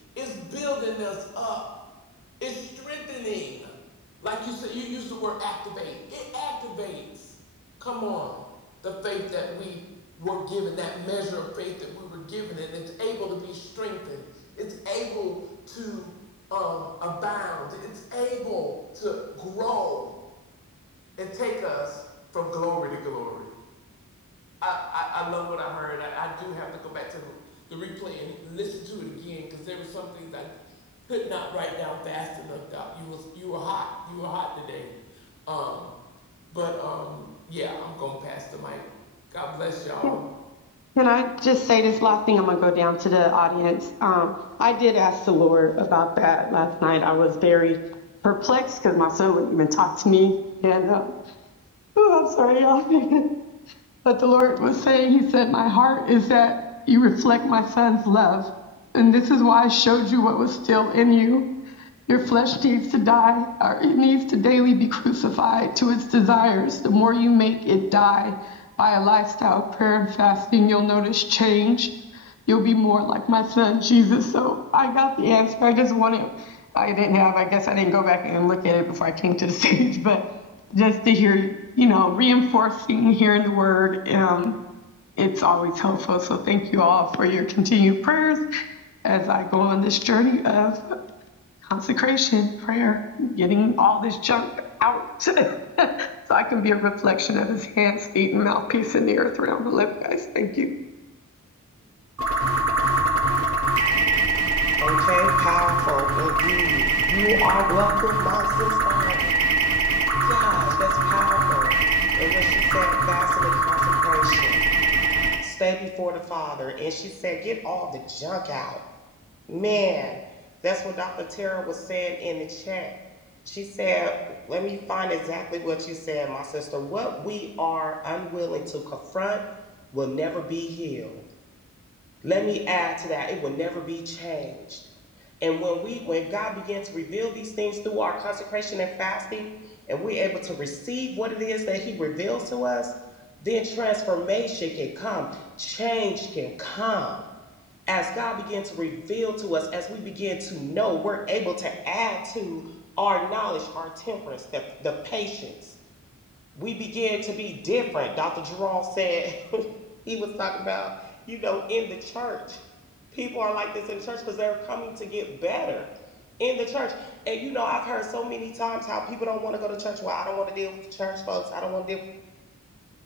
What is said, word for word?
It's building us up. It's strengthening. Like you said, you used the word activate. It activates. Come on. The faith that we were given, that measure of faith that we were given, and it's able to be strengthened. It's able to um, abound. It's able to grow and take us from glory to glory. I, I, I love what I heard. I, I do have to go back to the, the replay and listen to it again, because there were some things I could not write down fast enough. Doc. You was you were hot. You were hot today. Um, but um, yeah, I'm going to pass the mic. God bless y'all. Can I just say this last thing? I'm going to go down to the audience. Um, I did ask the Lord about that last night. I was very perplexed because my son wouldn't even talk to me. And uh, oh, I'm sorry, y'all. But the Lord was saying, he said, my heart is that you reflect my son's love. And this is why I showed you what was still in you. Your flesh needs to die, or it needs to daily be crucified to its desires. The more you make it die by a lifestyle of prayer and fasting, you'll notice change. You'll be more like my son, Jesus. So I got the answer. I just wanted, I didn't have, I guess I didn't go back and look at it before I came to the stage, but just to hear, you know, reinforcing, hearing the word, um, it's always helpful. So thank you all for your continued prayers as I go on this journey of consecration, prayer, getting all this junk out so I can be a reflection of his hands, feet, and mouthpiece in the earth realm. I love you guys. Thank you. Okay, powerful. Indeed. You are welcome, my sister. God, that's powerful. And when she said fasting and consecration, stay before the Father. And she said, get all the junk out. Man, that's what Doctor Tara was saying in the chat. She said, let me find exactly what you said, my sister. What we are unwilling to confront will never be healed. Let me add to that, it will never be changed. And when we, when God began to reveal these things through our consecration and fasting, and we're able to receive what it is that he reveals to us, then transformation can come, change can come. As God begins to reveal to us, as we begin to know, we're able to add to our knowledge, our temperance, the, the patience. We begin to be different. Doctor Jerome said, he was talking about, you know, in the church. People are like this in church because they're coming to get better in the church. And, you know, I've heard so many times how people don't want to go to church. Well, I don't want to deal with the church folks. I don't want to deal with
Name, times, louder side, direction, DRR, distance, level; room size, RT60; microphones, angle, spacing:
voice 1, 0.2-1.7 2.4-3.7 4.2-7.3 7.8-8.4 8.8-9.8 10.2-15.4 15.7-16.1 16.5-20.1 21.2-22.0 22.3-23.5 24.6-27.4 27.7-30.5 31.1-34.9 35.5-36.0 36.5-38.8 39.3-40.3, left 2 dB, 55° left, 2 dB, 1.0 m, -32 dB
voice 2, 41.0-44.3 44.6-47.8 48.2-51.1 52.0-53.3 54.0-56.6 56.9-58.5 58.9-61.5 62.1-68.3 68.8-71.9 72.5-76.3 76.7-80.2 80.7-81.5 81.7-84.5 85.2-88.7 89.0-91.0 91.7-94.5 94.8-100.7, left 5 dB, 85° left, 10 dB, 0.5 m, -20 dB
sound 1, 102.2-115.3, right 2 dB, 85° right, 1.0 m, -21 dB
voice 3, 104.8-109.3 110.2-111.7 112.2-114.6 115.4-118.8 119.5-120.2 120.6-122.9 123.5-124.1 124.5-129.4 129.9-131.2 132.2-134.8 135.4-139.5 139.9-142.9 143.4-147.2 147.9-152.6 153.0-155.7 156.6-159.7 160.1-162.6 163.1-165.9 166.4-172.0, left 1 dB, 10° left, 3 dB, 0.6 m, -28 dB
9.3 x 3.5 x 5.5 m, 1.1 s
head